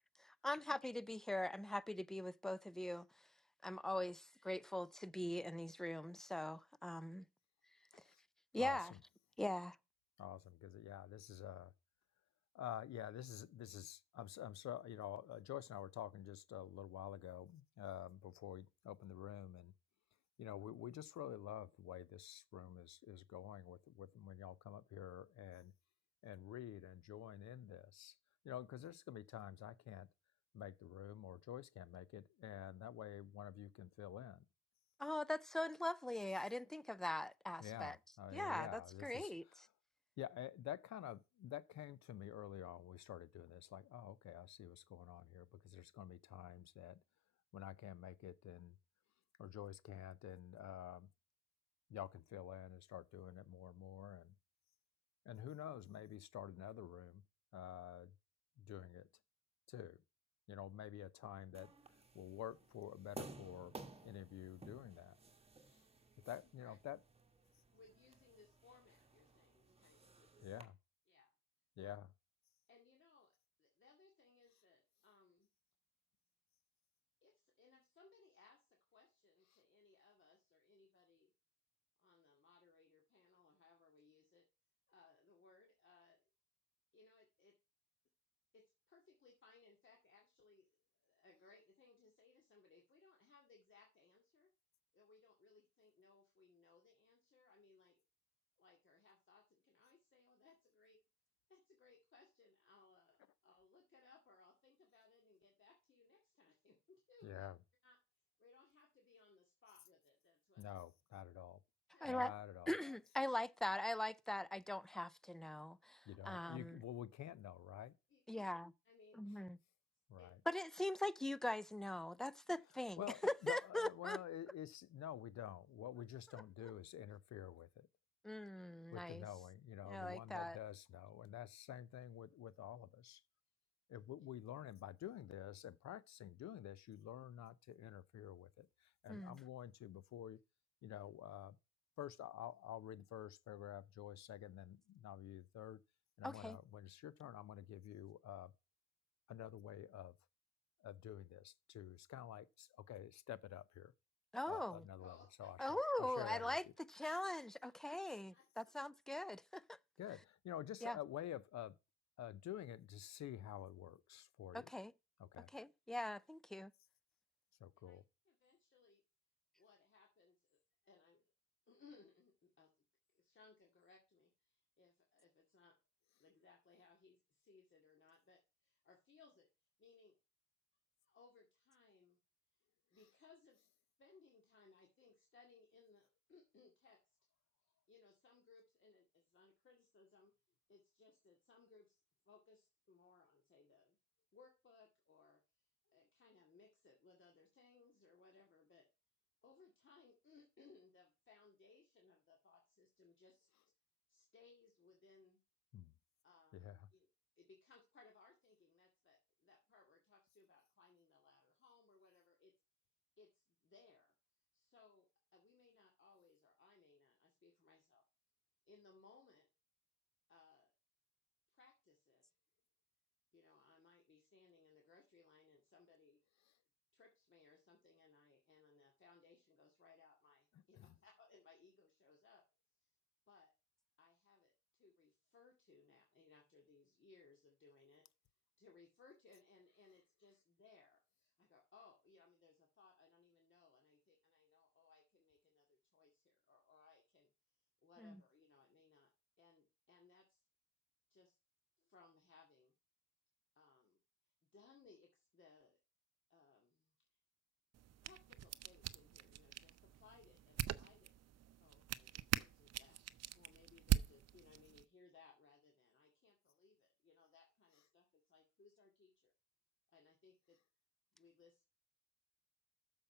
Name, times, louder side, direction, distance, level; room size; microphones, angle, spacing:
voice 1, 0.2-3.0 3.6-7.2 8.5-8.9 9.4-9.8 35.0-38.0 38.3-39.4 112.0-112.3 112.7-116.8 118.3-118.7 119.2-119.6 120.5-124.2 128.2-129.3 129.9-130.6 139.1-139.4 146.2-146.6 154.3-154.8 155.6-156.6 156.9-159.6 160.8-161.0 164.5-164.9 165.5-166.7 248.0-248.2, left 1 dB, ahead, 0.4 m, -42 dB
voice 2, 8.6-9.0 10.2-11.7 12.5-19.7 20.4-25.7 26.2-28.1 28.4-30.1 30.5-34.4 37.6-39.6 40.2-47.0 47.5-48.8 49.4-51.1 51.9-54.3 55.2-57.2 57.5-58.1 58.6-59.1 59.7-60.0 60.5-61.7 62.1-63.7 64.0-65.2 66.2-67.0 70.4-70.8 71.8-72.1 107.2-107.6 110.6-111.6 112.0-112.7 116.1-117.9 120.1-120.4 123.0-127.9 128.9-133.2 133.9-140.4 140.8-141.6 142.0-145.8 146.2-148.5 149.3-150.1 150.8-153.9 154.4-155.6 156.0-156.7 157.0-157.2 158.1-158.2 160.0-161.8 162.2-164.7 165.2-165.5 167.6-168.0 205.7-205.9 206.5-206.8 230.7-231.0, left 12 dB, 65° left, 0.7 m, -50 dB
sound 1, 61.5-70.6, right 3 dB, 20° right, 1.4 m, -57 dB
voice 3, 67.7-70.5 71.1-71.3 71.8-71.9 72.7-75.5 77.2-81.3 82.0-84.5 84.9-86.2 86.9-87.6 88.5-90.7 91.0-94.5 94.9-98.0 98.6-101.0 101.5-107.5 107.8-108.0 108.4-110.7 111.9-112.1 118.1-118.5 118.8-119.4 120.2-120.3 140.9-141.1 155.0-155.7 158.3-158.5 167.9-168.0 168.3-169.0 169.6-171.3 171.7-172.7 173.1-175.8 176.2-179.5 179.8-180.2 181.0-182.2 182.9-183.7 184.0-187.0 187.9-190.3 190.7-194.0 194.3-198.9 199.4-203.5 204.1-205.4 206.2-207.1 207.4-212.5 213.2-214.1 214.5-218.0 218.7-219.5 220.3-220.7 221.5-222.2 223.3-226.2 226.9-232.4 233.3-233.5 234.0-238.0 238.6-247.3 247.8-249.1 249.4-250.4 251.1-251.4 251.8-252.8 253.6-254.0 254.5-255.8 256.3-256.9 258.0-261.1 261.6-269.3 269.9-270.6 271.1-271.6, left 5 dB, 40° left, 2.2 m, -67 dB
sound 2, 257.7-264.8, right 11 dB, 55° right, 0.6 m, -43 dB
7.1 x 5.3 x 5.4 m
cardioid pair, 90°, 30 cm